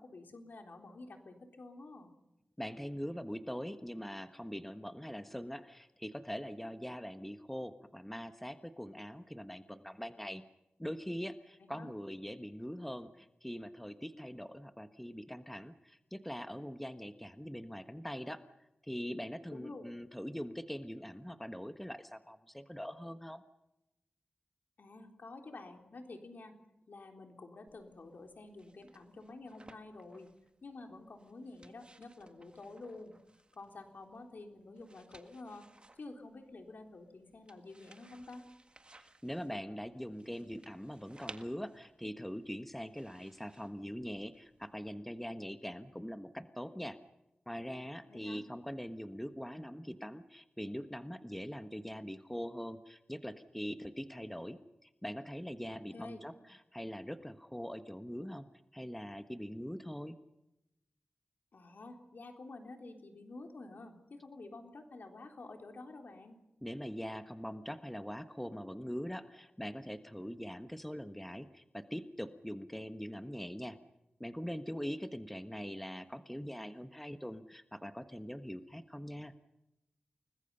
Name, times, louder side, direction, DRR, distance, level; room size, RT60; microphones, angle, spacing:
voice 1, 0.0-2.1 11.6-11.9 19.5-19.9 24.8-26.5 26.9-30.3 30.6-33.2 33.5-35.7 35.9-38.5 48.1-48.4 55.9-56.3 61.5-66.4, left 2 dB, 75° left, 4 dB, 3.6 m, -50 dB
voice 2, 2.6-10.4 10.8-18.4 18.8-23.4 39.0-47.0 47.5-58.4 58.7-60.2 66.6-73.8 74.2-79.3, equal, 5° left, 9 dB, 1.4 m, -42 dB
sound 1, 27.7-44.9, right 2 dB, 35° right, 1.7 m, -60 dB
29.5 x 20.5 x 5.6 m, 0.90 s
wide cardioid pair, 65°, 3 cm